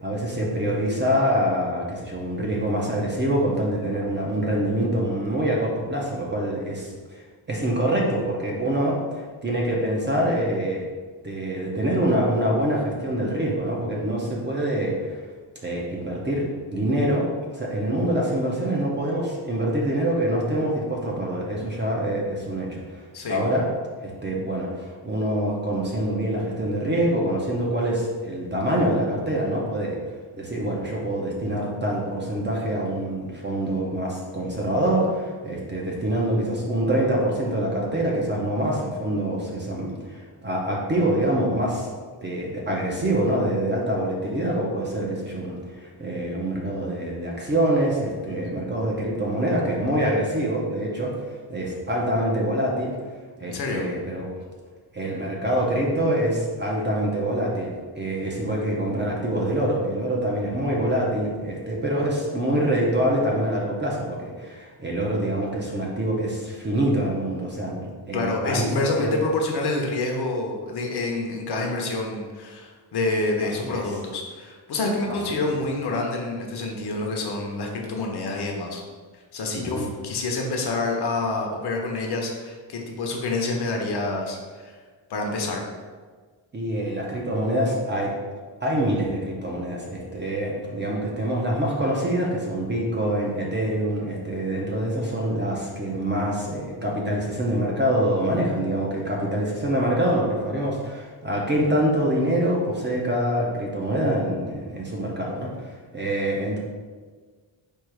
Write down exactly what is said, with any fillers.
a veces se prioriza, qué sé yo, un riesgo más agresivo con tal de tener una, un rendimiento muy a corto plazo, lo cual es, es incorrecto, porque uno tiene que pensar eh, de, de tener una, una buena gestión del riesgo, ¿no? Porque no se puede eh, invertir dinero, o sea, en el mundo de las inversiones no podemos invertir dinero que no estemos dispuestos a perder, eso ya eh, es un hecho. Sí. Ahora, este, bueno, uno conociendo bien la gestión de riesgo, conociendo cuál es el tamaño de la cartera, ¿no? Puede decir, bueno, yo puedo destinar tal porcentaje a un fondo más conservador, este, destinando quizás un treinta por ciento de la cartera, quizás no más, a fondos que son a, activos, digamos, más de, de agresivos, ¿no? de, de alta volatilidad, o puede ser, qué sé yo, un, eh, un mercado de, de acciones, este, mercado de criptomonedas, que es muy agresivo, de hecho, es altamente volátil. ¿En serio? Este, pero el mercado cripto es altamente volátil, eh, es igual que comprar activos del oro, el oro también es muy volátil, este, pero es muy redituable también a largo plazo, porque el oro, digamos que es un activo que es finito en el mundo, o sea... Claro, es inversamente proporcional el riesgo de, en, en cada inversión de, de esos productos. Vos sabés que me considero muy ignorante en este sentido, en lo que son las criptomonedas y demás. O sea, si yo quisiese empezar a operar con ellas, ¿qué tipo de sugerencias me darías para empezar? Y eh, las criptomonedas, hay, hay miles de criptomonedas. Este, digamos que tenemos las más conocidas, que son Bitcoin, Ethereum. Este, dentro de esas son las que más eh, capitalización de mercado manejan. Digamos que capitalización de mercado nos referimos a qué tanto dinero posee cada criptomoneda en, en, en su mercado, ¿no? Eh,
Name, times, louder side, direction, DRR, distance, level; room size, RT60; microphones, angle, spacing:
voice 1, 0.0-10.9 11.2-15.2 15.6-17.3 17.5-23.0 23.3-23.7 24.2-30.0 30.3-41.9 42.2-53.0 53.4-54.3 54.9-68.7 69.0-69.1 73.6-73.8 75.1-75.4 79.5-79.9 86.5-88.2 88.6-106.6, right 1 dB, 25° right, -3 dB, 0.6 m, -25 dB
voice 2, 48.3-48.6 53.4-53.9 68.1-78.8 79.3-84.7 85.1-85.6, left 2 dB, 55° left, 1 dB, 0.8 m, -27 dB
4.5 x 2.4 x 4.7 m, 1.5 s
wide cardioid pair, 170°, 47 cm